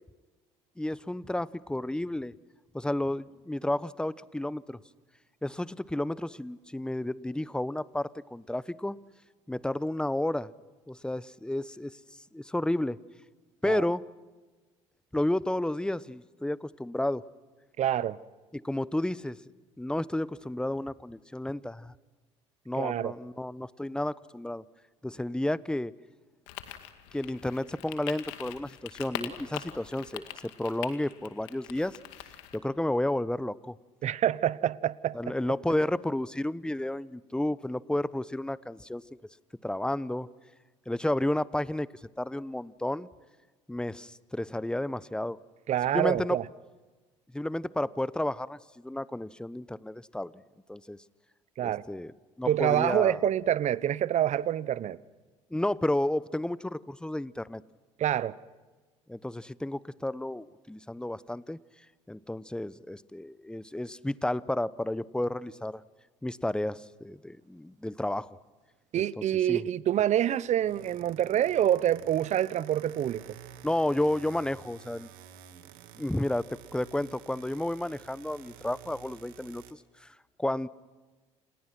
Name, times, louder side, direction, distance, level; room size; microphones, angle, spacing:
voice 1, 0.8-2.3 2.7-4.8 5.4-9.0 9.5-10.5 10.9-11.9 12.3-13.0 13.6-14.0 15.1-17.2 18.5-19.4 19.8-21.9 22.7-24.6 25.0-25.9 27.1-30.2 30.6-32.0 32.5-33.7 35.1-39.0 39.6-40.3 40.9-41.9 42.2-43.1 43.7-45.4 45.9-46.4 47.3-48.6 48.8-50.4 50.7-51.0 51.6-53.2 55.5-57.6 59.1-61.6 62.1-65.8 66.2-68.3 69.0-69.6 73.6-75.1 76.0-79.6 80.0-80.1 80.4-80.7, left 1 dB, 5° left, 0.9 m, -31 dB
voice 2, 17.8-18.2 22.7-23.1 34.0-35.2 45.7-46.4 51.6-51.8 52.5-55.0 58.0-58.3 68.9-73.2, right 11 dB, 45° right, 1.0 m, -26 dB
sound 1, 26.5-32.6, left 12 dB, 75° left, 2.2 m, -43 dB
sound 2, 70.4-79.7, right 10 dB, 65° right, 2.5 m, -51 dB
29.5 x 28.0 x 6.1 m
hypercardioid pair, 65°, 16 cm